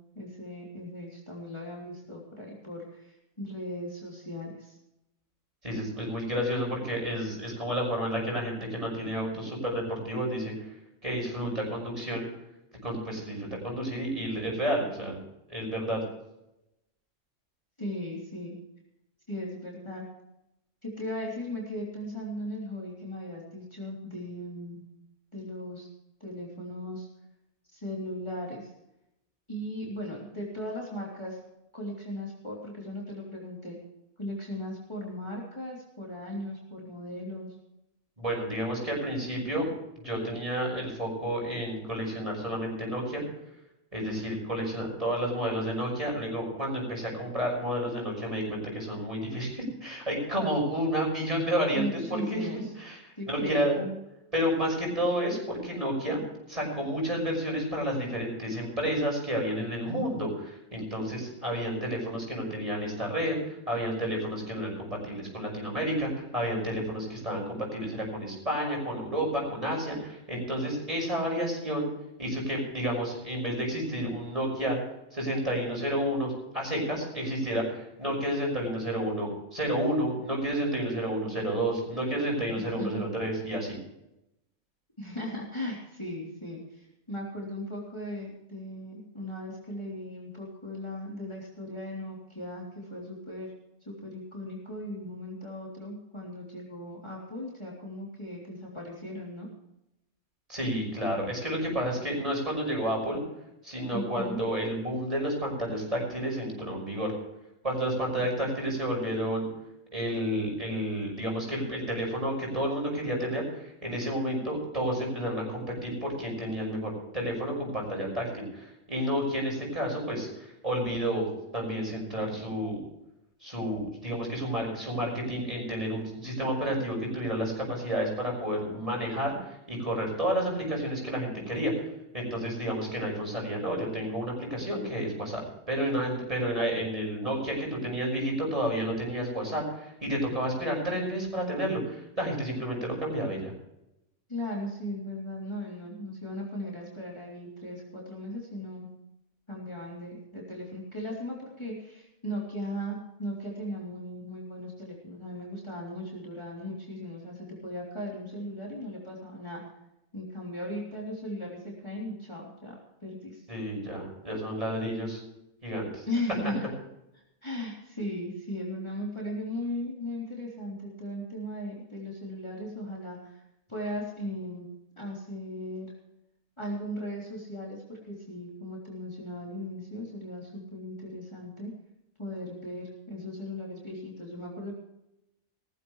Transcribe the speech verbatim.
Ese, ese hecho también lo había visto por ahí por redes sociales. Sí, sí, es, es muy gracioso porque es, es como la forma en la que la gente que no tiene autos súper deportivos dice que disfruta conducción, que con- pues disfruta conducir y, y es real, o sea, es verdad. Sí, sí, sí, es verdad. ¿Qué te iba a decir? Me quedé pensando en el hobby que me habías dicho de, mm, de los teléfonos celulares. Y bueno, de todas las marcas, ¿coleccionas por, porque eso no te lo pregunté, ¿coleccionas por marcas, por años, por modelos? Bueno, digamos que al principio yo tenía el foco en coleccionar solamente Nokia, es decir, coleccionar todos los modelos de Nokia. Luego, cuando empecé a comprar modelos de Nokia, me di cuenta que son muy difíciles. Hay como una billón de variantes porque Muchísimos. Sí creo. Nokia, pero más que todo es porque Nokia sacó muchas versiones para las diferentes empresas que habían en el mundo. Entonces, habían teléfonos que no tenían esta red, habían teléfonos que no eran compatibles con Latinoamérica, habían teléfonos que estaban compatibles era con España, con Europa, con Asia. Entonces, esa variación hizo que, digamos, en vez de existir un Nokia sesenta y uno cero uno a secas, existiera Nokia sesenta y uno cero uno cero uno, Nokia sesenta y uno cero uno cero dos, Nokia sesenta y uno cero uno cero tres y así. Sí, sí. Me acuerdo un poco de, de una vez que leí un poco de la, de la historia de Nokia, que fue súper, súper icónico y de un momento a otro, cuando llegó Apple, ya como que desaparecieron, ¿no? Sí, claro. Es que lo que pasa es que no es cuando llegó Apple, sino Ujú. cuando el boom de las pantallas táctiles entró en vigor. Cuando las pantallas táctiles se volvieron el, el, digamos que el, el teléfono que todo el mundo quería tener, en ese momento todos empezaron a competir por quién tenía el mejor teléfono con pantalla táctil. Y Nokia en este caso, pues, olvidó también centrar su, su, digamos que su, mar- su marketing en tener un un sistema operativo que tuviera las capacidades para poder manejar y correr todas las aplicaciones que la gente quería. Entonces, digamos que en iPhone salía, no, yo tengo una aplicación que es WhatsApp, pero en, And- pero en, en el Nokia que tú tenías viejito todavía no tenías WhatsApp y te tocaba esperar tres meses para tenerlo. La gente simplemente lo cambiaba y ya. Claro, sí, es verdad. No, no, no se iban a poner a esperar ahí tres, cuatro meses, sino cambiaban de, de teléfono. Qué lástima porque Nokia, Nokia tenía muy, muy buenos teléfonos. A mí me gustaban mucho y duraban muchísimo. O sea, se te podía caer un celular y no le pasaba nada. En cambio, ahorita los celulares se caen y chao, ya perdiste. Sí, ya, ya son ladrillos gigantes. Sí, sí, es verdad, me parece muy, muy interesante todo el tema de, de los celulares. Ojalá puedas em, hacer algo en redes sociales, porque sí, como te mencionaba al inicio, sería súper interesante poder ver esos celulares viejitos. Yo me acuerdo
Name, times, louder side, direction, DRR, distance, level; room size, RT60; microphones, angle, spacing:
voice 1, 0.2-4.8 17.8-18.5 19.3-20.1 20.8-24.8 25.3-25.9 26.2-27.1 27.7-28.7 29.5-31.4 31.7-33.8 34.2-37.6 51.7-52.7 53.2-53.6 82.6-83.0 85.0-93.5 93.9-99.5 103.9-104.4 144.3-148.9 149.5-159.6 160.1-163.4 166.1-166.7 167.4-173.4 173.7-174.7 175.0-175.9 176.6-181.7 182.2-184.8, left 1 dB, 20° left, -4 dB, 3.5 m, -37 dB
voice 2, 5.6-10.5 11.0-12.2 12.8-15.2 15.5-16.0 38.2-39.7 40.0-43.2 43.9-52.5 52.8-53.9 54.3-56.2 56.5-71.9 72.2-74.8 75.1-83.7 100.5-103.2 103.6-107.1 107.6-109.5 109.9-121.3 121.5-122.8 123.4-131.9 132.1-143.5 163.5-165.2 165.6-166.1, equal, 25° right, -1 dB, 6.4 m, -31 dB
18.0 x 14.5 x 3.2 m, 0.87 s
omnidirectional pair, 1.3 m